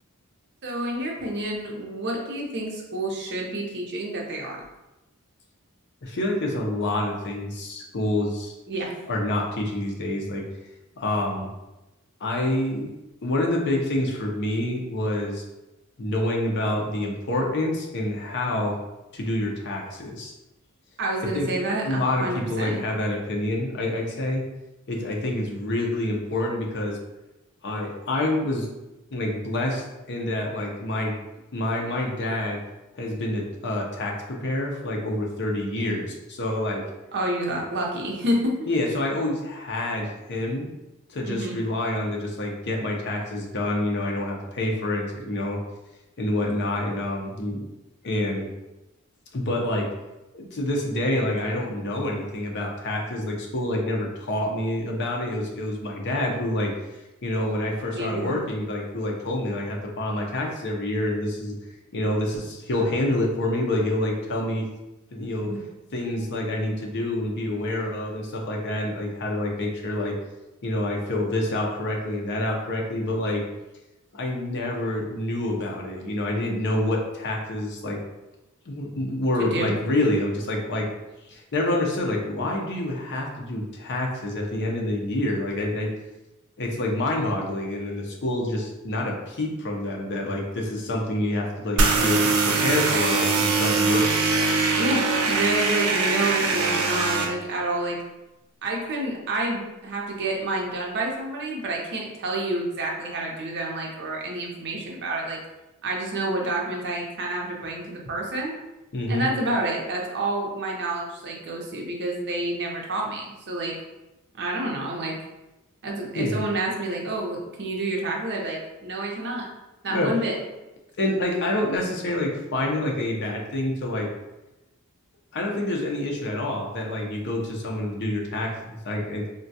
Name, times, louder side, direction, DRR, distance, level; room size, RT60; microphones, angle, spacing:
voice 1, 0.6-4.6 8.7-8.9 21.0-22.8 37.1-38.7 41.3-41.6 57.9-58.4 65.4-65.6 79.4-79.8 94.7-98.0 98.6-105.4 105.8-108.6 109.1-113.7 114.4-115.2 115.8-119.4 119.8-120.4, right 1 dB, 50° right, -1 dB, 0.7 m, -29 dB
voice 2, 6.0-8.5 9.1-10.4 11.0-11.5 12.2-15.4 16.0-18.8 19.1-20.3 21.3-21.6 21.8-24.4 24.9-27.0 27.6-28.7 29.1-31.2 31.5-32.6 32.9-36.8 38.7-40.7 41.1-45.6 46.2-47.6 48.0-48.5 49.3-49.9 50.3-56.7 57.2-61.6 61.9-64.7 65.1-65.5 65.9-70.2 70.6-73.4 74.1-78.0 78.7-80.9 81.3-85.9 86.6-94.3 108.9-109.3 116.1-116.4 119.9-120.1 121.0-124.1 125.3-129.2, left 1 dB, 55° left, 0 dB, 0.6 m, -27 dB
sound 1, 91.8-97.3, right 3 dB, 90° right, 0.5 m, -22 dB
3.7 x 2.2 x 2.7 m, 1.0 s
head